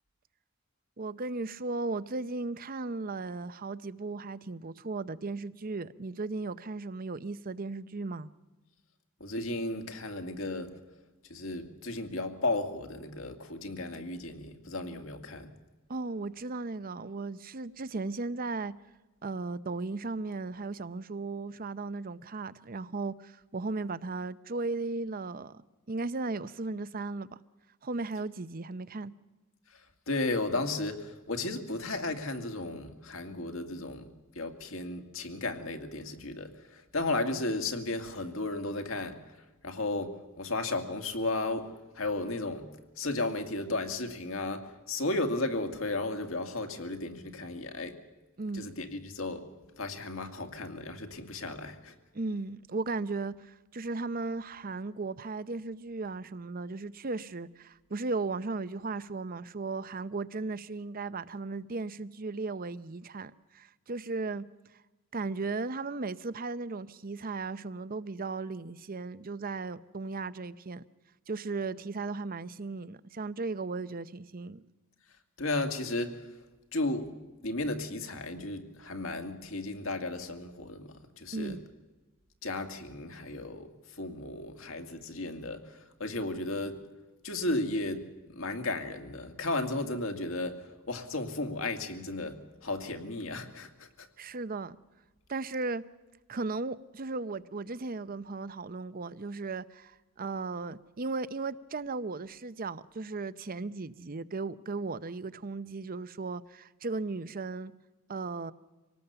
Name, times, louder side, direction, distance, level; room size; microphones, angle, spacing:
voice 1, 1.0-8.3 15.9-18.7 19.2-27.4 27.8-29.1 48.4-48.7 52.1-64.4 65.1-70.8 71.3-74.6 81.3-81.7 94.2-94.8 95.3-95.8 96.3-107.7 108.1-108.5, right 3 dB, 45° right, 0.7 m, -36 dB
voice 2, 9.2-10.7 11.3-15.5 30.1-34.1 34.4-39.2 39.6-42.7 43.0-47.9 48.5-49.4 49.8-51.9 75.4-76.2 76.7-77.1 77.4-81.5 82.4-86.8 87.2-88.1 88.3-94.1, left 2 dB, 70° left, 2.3 m, -34 dB
25.5 x 18.5 x 6.9 m
head